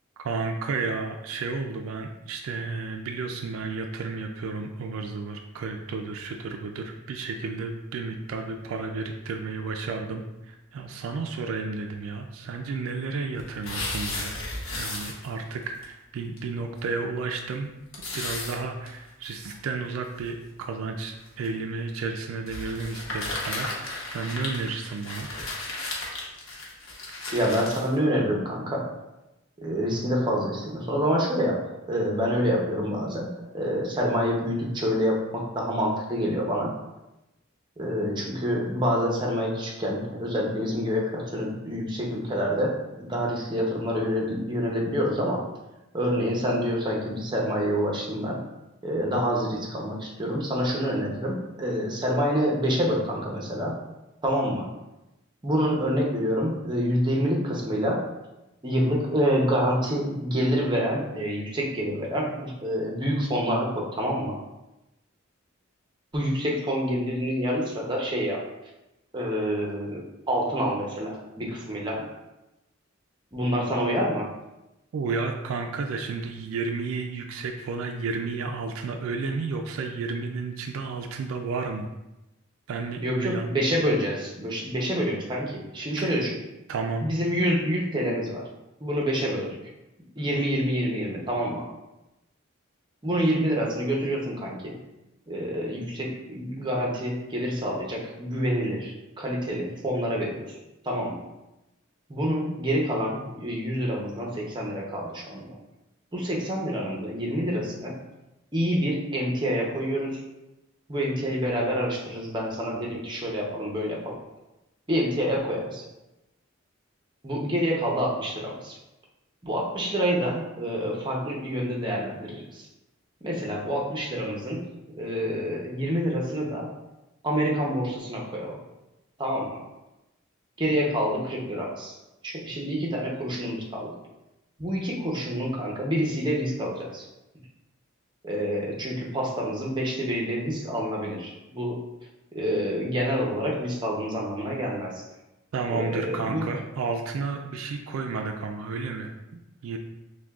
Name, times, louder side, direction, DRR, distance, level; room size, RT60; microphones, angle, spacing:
voice 1, 0.2-14.3 14.8-17.7 18.1-25.3 74.9-81.9 82.7-83.5 86.0-86.1 86.7-87.1 145.5-149.8, right 4 dB, 85° right, 3 dB, 0.3 m, -32 dB
sound 1, 13.4-15.5 15.8-15.9 16.4-16.5 16.8-16.9 17.9-19.5 20.2-20.3 21.2-21.5 22.5-27.9, left 2 dB, 75° left, 0.9 m, -34 dB
voice 2, 27.3-28.9 29.6-31.6 31.9-36.8 37.8-45.4 45.9-48.4 48.8-53.8 54.2-54.7 55.4-58.1 58.6-64.4 66.1-68.4 69.1-72.1 73.3-74.3 83.0-86.4 87.0-88.4 88.8-89.6 90.2-91.7 93.0-94.8 95.3-100.6 100.8-101.2 102.1-105.6 106.1-108.0 108.5-110.2 110.9-114.2 114.9-115.8 117.2-118.8 119.4-122.7 123.2-124.6 124.9-126.7 127.2-128.6 129.2-129.5 130.6-132.0 132.2-133.9 134.6-137.0 138.2-141.8 142.3-145.0 145.7-146.4, equal, 20° right, -2 dB, 0.7 m, -27 dB
6.0 x 2.2 x 2.3 m, 0.97 s
head